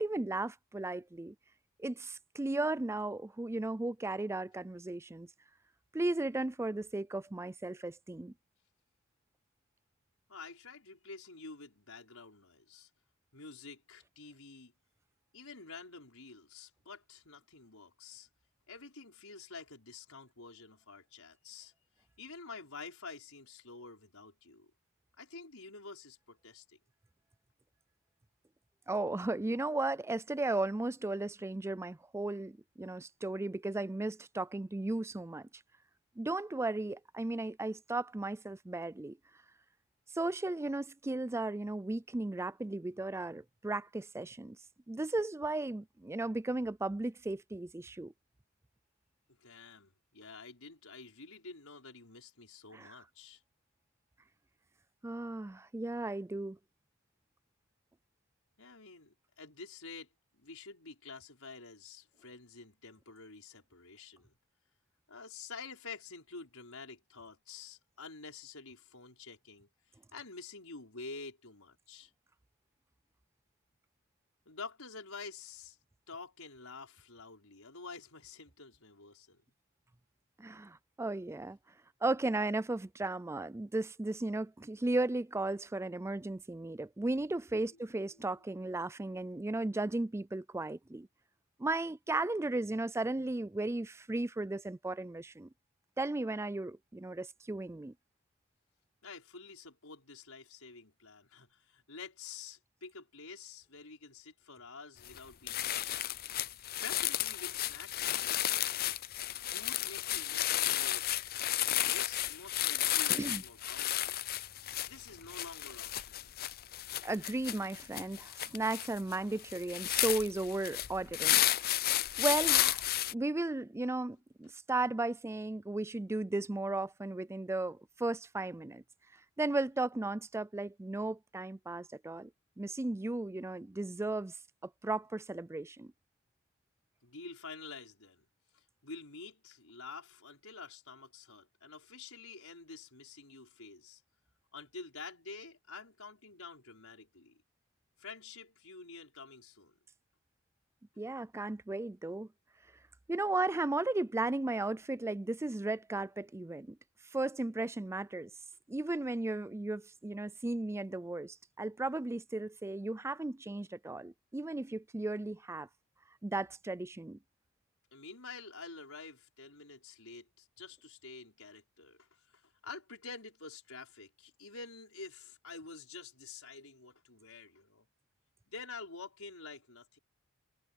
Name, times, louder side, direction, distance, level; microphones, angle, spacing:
voice 1, 0.0-1.3 1.8-5.3 5.9-8.3 28.9-35.5 36.2-39.2 40.1-44.6 44.9-48.1 52.7-53.0 55.0-56.6 80.4-81.6 82.0-91.1 91.6-95.5 96.0-97.9 113.1-113.4 117.0-121.4 122.2-122.8 123.1-128.8 129.4-132.3 132.6-134.4 134.6-135.9 151.0-152.3 153.1-156.8 157.1-158.3 158.7-165.7 166.2-167.2, right 2 dB, 10° right, 0.4 m, -35 dB
voice 2, 10.3-12.9 13.3-14.7 15.3-18.3 18.7-21.7 22.2-24.7 25.2-26.8 49.4-53.4 58.6-60.1 60.3-64.3 65.1-69.7 70.1-72.1 74.5-75.8 76.1-79.4 87.5-87.7 99.0-106.0 106.8-108.6 109.3-111.1 111.6-114.2 114.9-116.4 137.0-138.3 138.5-144.0 144.5-147.4 148.0-149.8 167.9-177.9 178.5-180.0, left 4 dB, 85° left, 5.4 m, -49 dB
sound 1, 105.0-105.2 105.5-123.1, left 13 dB, 45° left, 0.6 m, -32 dB
head